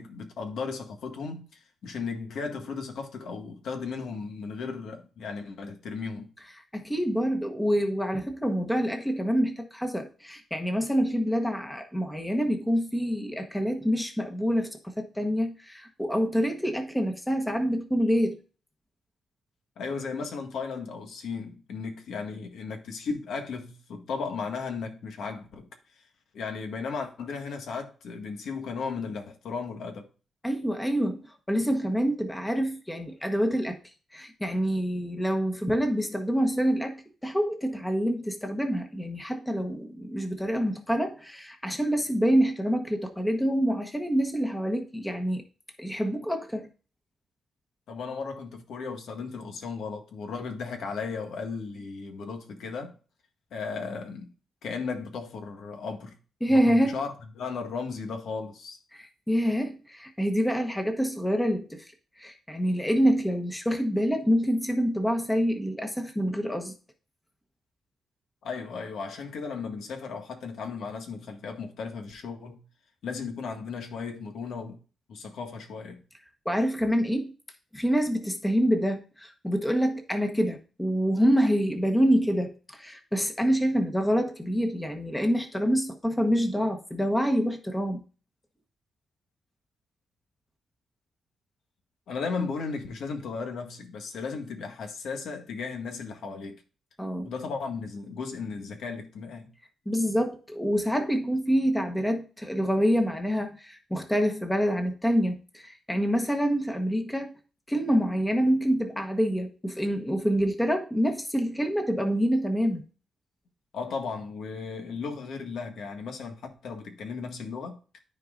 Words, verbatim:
بتقدري ثقافتهم، مش انك جايه تفرضي ثقافتك او تاخدي منهم من غير يعني ما تحترميهم. أكيد برضه و وعلى فكرة موضوع الأكل كمان محتاج حذر، يعني مثلًا في بلاد ع معيّنة بيكون في أكلات مش مقبولة في ثقافات تانية، و أو طريقة الأكل نفسها ساعات بتكون غير. ايوه زي مثلا تايلاند او الصين، انك يعني انك تسيب اكل في الطبق معناها انك مش عاجبك، يعني بينما عندنا هنا ساعات بنسيبه كنوع من الاحترام والادب. أيوه، أيوه، ولازم كمان تبقى عارف يعني أدوات الأكل، يعني لو في بلد بيستخدموا عصيان الأكل تحاول تتعلم تستخدمها، يعني حتى لو مش بطريقة متقنة، عشان بس تبين احترامك لتقاليدهم وعشان الناس اللي حواليك يعني يحبوك أكتر. طب انا مره كنت في كوريا واستخدمت العصيان غلط، والراجل ضحك عليا وقال لي بلطف كده آم، كأنك بتحفر قبر. ما كنتش ياه! اعرف المعنى الرمزي ده خالص. ياه! أهي دي بقى الحاجات الصغيرة اللي بتفرق، يعني لإنك لو مش واخد بالك ممكن تسيب انطباع سيء للأسف من غير قصد. ايوه ايوه، عشان كده لما بنسافر او حتى نتعامل مع ناس من خلفيات مختلفه في الشغل لازم يكون عندنا شويه مرونه و- وثقافه شويه. وعارف كمان إيه؟ في ناس بتستهين بده وبتقول لك أنا كده وهم هيقبلوني كده، بس أنا شايفة إن ده غلط كبير يعني لإن احترام الثقافة مش ضعف، ده وعي واحترام. انا دايما بقول انك مش لازم تغيري نفسك، بس لازم تبقى حساسه تجاه الناس اللي حواليك، آه. وده طبعا من الز- جزء من الذكاء الاجتماعي. بالضبط، وساعات بيكون في تعبيرات لغوية معناها مختلف في بلد عن التانية، يعني مثلًا في أمريكا كلمة معيّنة ممكن تبقى عادية، وفي إن وفي إنجلترا نفس الكلمة تبقى مهينة تمامًا. اه طبعا، واللغه غير اللهجه، يعني مثلا حتى لو بتتكلمي نفس اللغه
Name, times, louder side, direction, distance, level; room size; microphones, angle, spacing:
voice 1, 0.0-6.3 19.8-25.7 26.3-30.1 47.9-52.9 53.5-54.3 54.6-56.2 56.5-58.8 68.4-72.6 73.0-74.8 75.1-76.0 92.1-96.6 97.2-99.5 113.7-118.0, left 5 dB, 75° left, 1.7 m, -35 dB
voice 2, 6.7-18.4 30.4-33.8 34.1-45.4 45.8-46.7 56.4-57.0 58.9-66.7 76.4-77.3 77.7-88.0 97.0-97.3 99.9-107.3 107.7-112.8, equal, 5° left, 1.1 m, -26 dB
13.5 x 4.7 x 2.5 m
wide cardioid pair, 145°, 0 cm